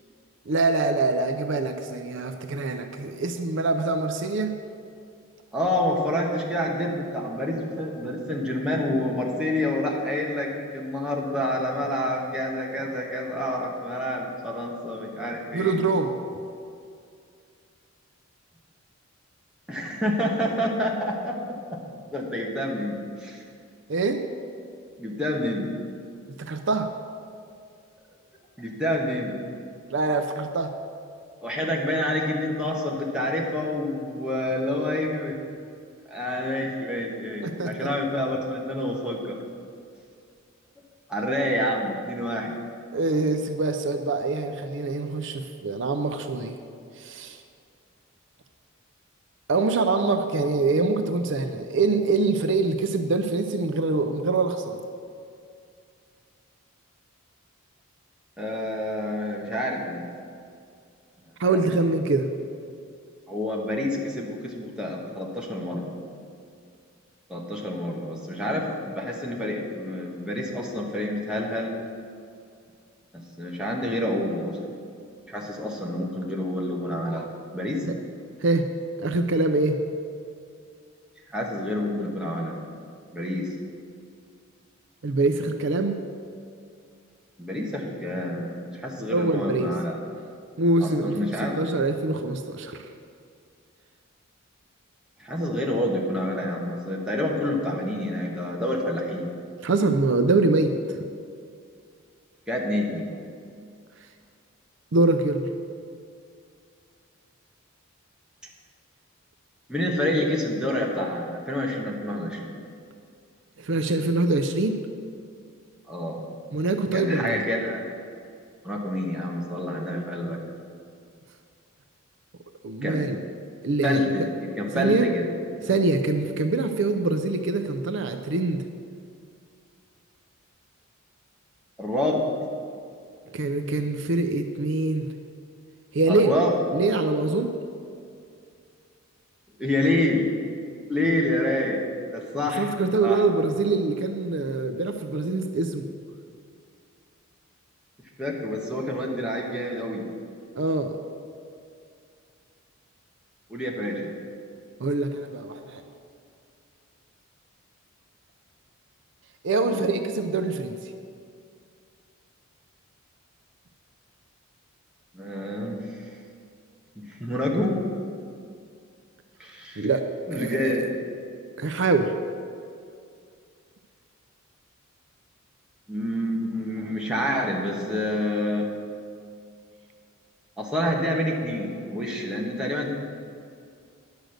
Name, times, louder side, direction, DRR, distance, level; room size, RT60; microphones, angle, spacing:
voice 1, 0.5-4.5 15.5-16.1 23.9-24.2 26.4-26.9 29.9-30.7 37.4-37.9 42.9-46.6 47.0-47.4 49.5-54.8 61.4-62.3 78.4-78.6 79.0-79.7 85.0-86.0 89.1-89.7 90.6-92.8 99.6-101.0 104.9-105.5 113.6-114.8 116.5-117.4 122.6-123.2 123.6-124.3 124.7-125.1 125.7-128.7 133.3-135.1 135.9-136.4 136.7-137.5 142.6-145.9 150.6-150.9 154.8-155.8 159.4-160.9 169.8-170.0 170.3-170.8 171.6-172.1, right 3 dB, 60° right, 7 dB, 0.5 m, -24 dB
voice 2, 5.5-15.8 19.7-21.4 21.7-21.8 22.1-23.4 25.0-25.7 28.6-29.4 31.4-35.4 36.1-39.4 41.1-42.5 58.4-60.1 61.5-61.6 63.3-65.9 67.3-71.7 73.4-74.6 75.3-77.8 81.3-82.6 83.1-83.5 87.4-90.0 90.8-91.6 95.2-99.3 102.5-103.1 109.7-112.5 115.9-116.2 116.9-117.9 118.6-120.4 122.8-123.0 123.8-125.3 131.8-132.2 136.1-136.5 139.6-140.3 140.9-141.8 142.1-142.7 143.0-143.2 148.2-150.0 153.5-154.1 159.6-159.9 165.1-165.9 167.0-167.8 169.4-169.9 170.3-171.1 175.9-178.7 180.6-182.9, left 1 dB, 5° right, -3 dB, 1.3 m, -28 dB
10.5 x 6.5 x 6.4 m, 2.3 s
head